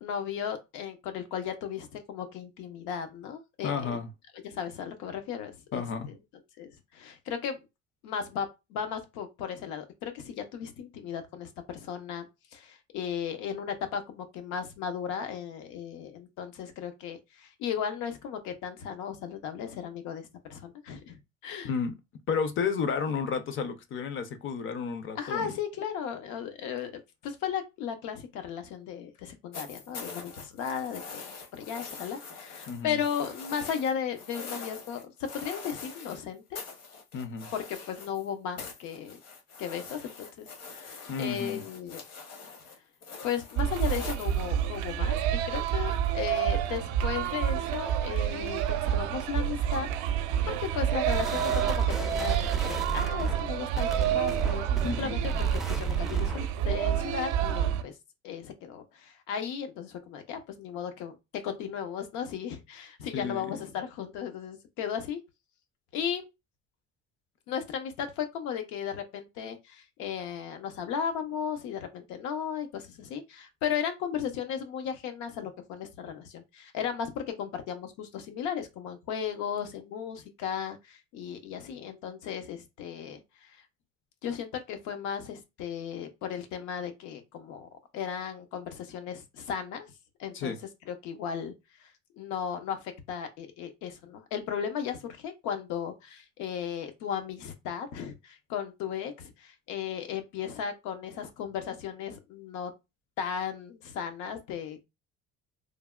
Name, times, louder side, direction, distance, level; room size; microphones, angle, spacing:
voice 1, 0.0-4.0 4.4-6.2 6.6-7.6 8.0-21.7 25.2-26.9 27.2-31.2 31.5-36.6 37.5-39.2 39.6-42.0 43.2-55.2 55.5-57.9 58.2-65.2 65.9-66.3 67.5-83.6 84.2-87.7 87.9-89.9 90.2-90.5 90.9-91.5 91.8-91.9 92.2-102.7 103.2-104.8, left 8 dB, 75° left, 0.8 m, -36 dB
voice 2, 3.6-4.1 5.7-6.1 21.6-22.0 22.3-25.6 32.7-33.0 37.1-37.5 41.1-41.6 54.8-55.2 63.1-63.6 90.3-90.6, left 5 dB, 40° left, 0.6 m, -32 dB
sound 1, 29.5-36.2 36.5-38.3 38.6-44.9 46.1-46.2, left 5 dB, 60° left, 1.1 m, -44 dB
sound 2, 43.6-57.8, right 10 dB, 80° right, 0.5 m, -28 dB
sound 3, 51.1-56.6, right 2 dB, ahead, 0.4 m, -35 dB
3.3 x 2.1 x 2.3 m
cardioid pair, 105°, 30 cm